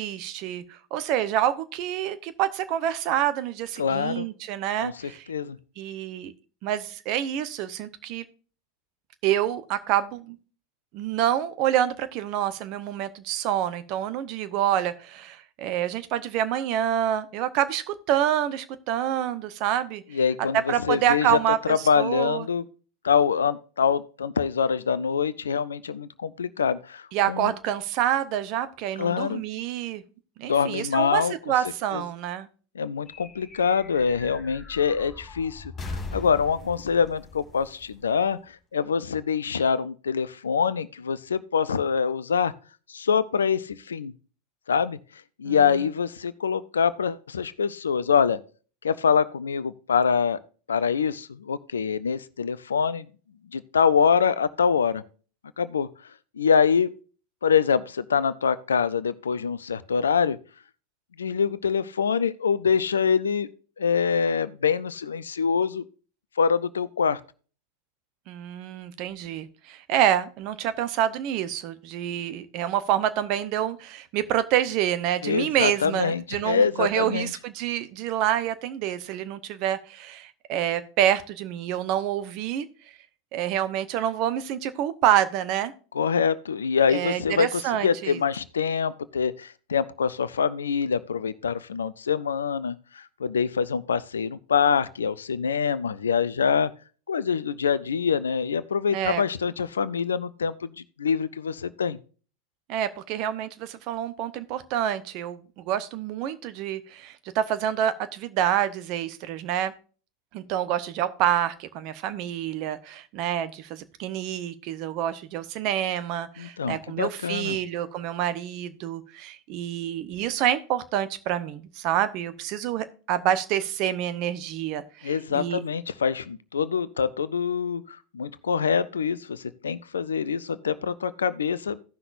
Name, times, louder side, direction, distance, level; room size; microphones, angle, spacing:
voice 1, 0.0-5.3 5.8-6.3 6.6-8.3 9.2-10.4 10.9-20.0 20.5-22.5 27.1-30.0 30.4-32.5 45.4-45.7 68.3-82.7 83.3-85.7 86.9-88.2 98.9-99.2 102.7-109.7 110.3-125.6, right 11 dB, 50° right, 0.9 m, -27 dB
voice 2, 3.8-4.3 4.8-5.6 20.1-21.4 21.7-22.6 23.0-27.5 29.0-29.4 30.5-31.3 31.9-32.0 32.7-42.5 42.9-44.1 44.7-45.0 45.4-48.4 48.8-50.4 50.7-53.1 53.5-55.0 55.6-55.9 56.4-56.9 57.4-60.4 61.2-63.5 63.8-65.8 66.4-67.2 75.2-77.3 85.9-96.7 97.1-100.7 101.0-102.0 116.4-117.6 125.0-131.8, left 6 dB, 80° left, 0.5 m, -25 dB
sound 1, 33.1-38.8, left 3 dB, 25° left, 2.8 m, -41 dB
16.5 x 5.9 x 2.5 m
figure-of-eight pair, 85°, 0 cm